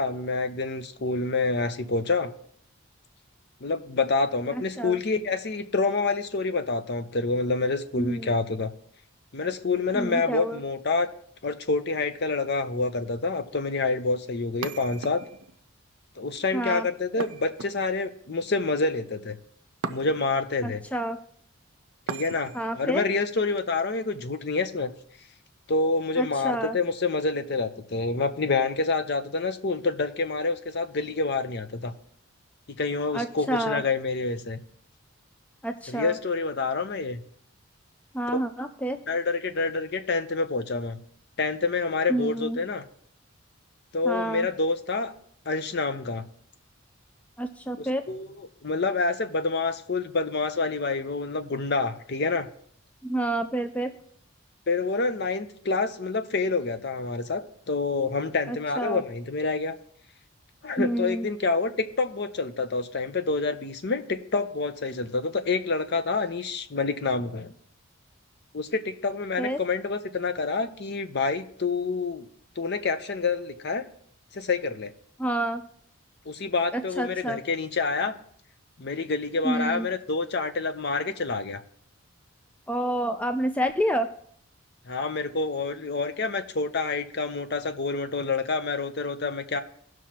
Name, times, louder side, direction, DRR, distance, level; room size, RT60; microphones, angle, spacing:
voice 1, 0.0-2.3 3.6-8.7 9.3-11.1 11.4-15.2 16.2-19.4 19.9-20.8 22.1-24.9 25.7-31.9 32.8-34.6 35.9-37.2 39.1-41.0 41.4-42.8 43.9-45.1 45.5-46.2 47.8-48.3 48.6-52.5 54.7-59.7 60.6-67.5 68.5-72.3 72.6-73.8 74.3-74.9 76.3-78.1 78.8-81.6 84.9-89.6, left 3 dB, 55° left, 9 dB, 0.7 m, -27 dB
voice 2, 4.5-5.0 8.0-8.3 9.9-10.6 16.5-16.9 17.2-17.3 20.6-21.2 22.5-23.0 26.2-26.8 33.1-33.8 35.6-36.2 38.1-39.0 42.1-42.6 44.0-44.5 47.4-48.1 53.0-53.9 58.5-59.0 60.8-61.3 69.4-69.6 75.2-75.6 76.7-77.4 79.4-79.9 82.7-84.1, right 1 dB, 5° left, 7 dB, 0.4 m, -29 dB
sound 1, 14.6-15.6 17.2-18.2 19.8-20.5 22.1-22.7, right 5 dB, 85° right, 0.6 m, -37 dB
17.5 x 6.2 x 2.9 m, 0.65 s
head